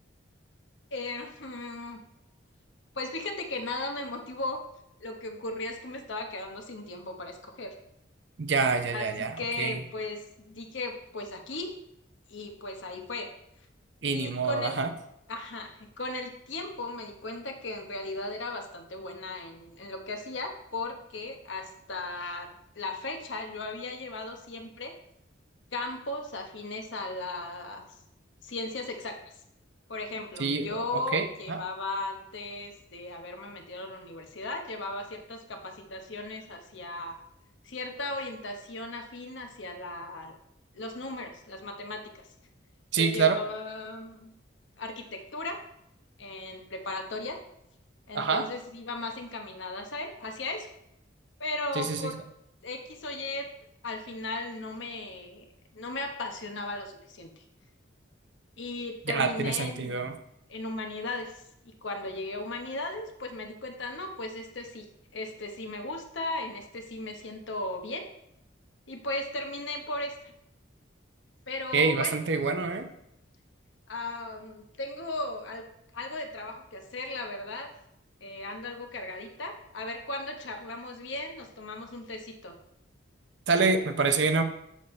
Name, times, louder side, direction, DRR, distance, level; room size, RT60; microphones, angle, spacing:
voice 1, 0.9-2.0 2.9-4.6 5.0-7.7 8.9-11.7 12.3-13.3 14.1-14.8 15.3-22.5 22.7-24.9 25.7-27.8 28.4-29.2 29.9-37.2 37.6-40.3 40.7-42.2 43.0-44.3 44.8-45.6 46.2-47.4 48.1-50.7 51.4-52.2 52.6-53.5 53.8-55.4 55.7-57.4 58.6-60.1 60.5-64.9 65.1-68.1 68.9-70.3 71.5-72.1 73.9-75.7 75.9-77.7 78.2-82.5, left 2 dB, 70° left, 4 dB, 1.0 m, -36 dB
voice 2, 8.4-9.8 14.0-14.9 30.4-30.8 31.1-31.6 42.9-43.4 48.1-48.5 51.8-52.1 59.1-60.1 71.7-72.9 83.5-84.4, right 4 dB, 65° right, 7 dB, 0.7 m, -26 dB
7.0 x 6.5 x 3.2 m, 0.77 s
head